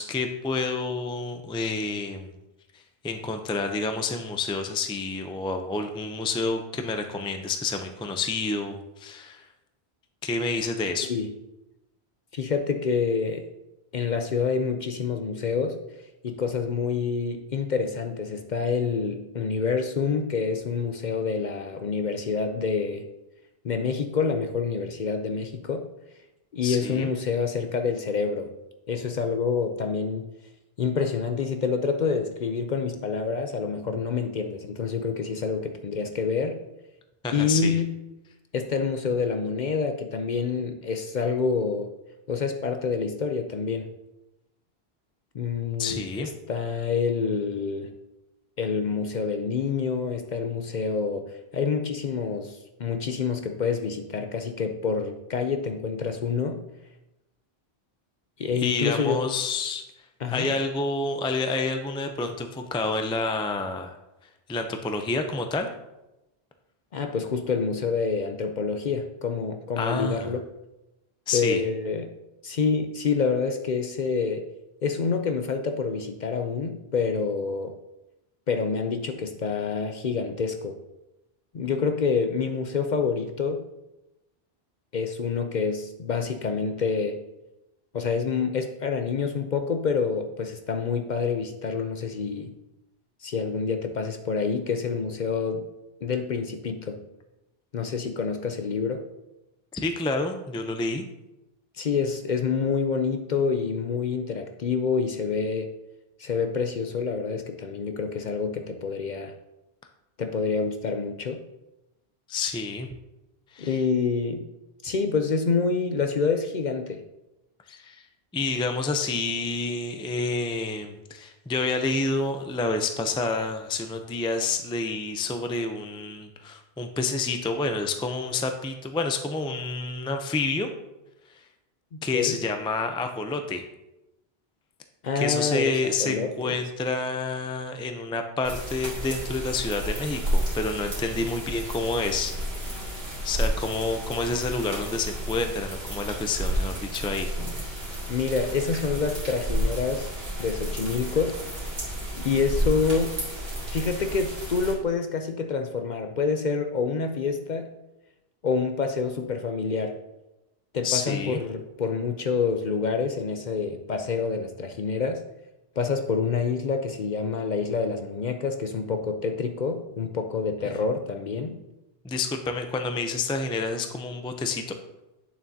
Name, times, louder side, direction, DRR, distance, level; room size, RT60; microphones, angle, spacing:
voice 1, 0.0-2.3 2.7-9.5 10.2-11.1 26.6-27.1 37.2-37.8 45.8-46.3 58.6-59.8 60.3-64.0 64.5-65.7 69.8-70.3 71.3-71.6 99.7-101.0 112.3-112.9 113.5-113.8 117.7-118.0 118.3-130.7 132.0-133.6 135.1-142.7 143.2-147.3 147.5-147.7 160.8-161.4 172.0-174.6, left 3 dB, 10° left, 6 dB, 0.3 m, -29 dB
voice 2, 12.3-13.4 13.9-15.8 16.2-23.1 23.6-25.9 26.5-28.5 28.9-30.3 30.8-36.6 37.3-37.9 38.5-41.9 42.3-43.9 45.3-47.9 48.6-56.6 58.4-59.2 60.2-60.5 66.9-70.4 71.3-72.1 72.4-74.4 74.8-77.8 78.5-80.8 81.5-83.6 84.9-87.2 87.9-92.5 93.2-95.7 96.0-97.0 97.7-99.0 101.8-105.7 106.2-109.3 110.2-111.4 113.6-114.5 114.8-117.0 131.9-132.4 135.0-135.7 136.0-136.6 148.1-150.1 150.4-151.4 152.2-153.2 153.7-157.7 158.4-160.0 160.7-165.2 165.8-171.6, left 5 dB, 55° left, 6 dB, 0.6 m, -27 dB
sound 1, 138.4-154.7, equal, 70° right, 2.5 m, -31 dB
8.7 x 7.1 x 2.7 m, 0.95 s
omnidirectional pair, 1.1 m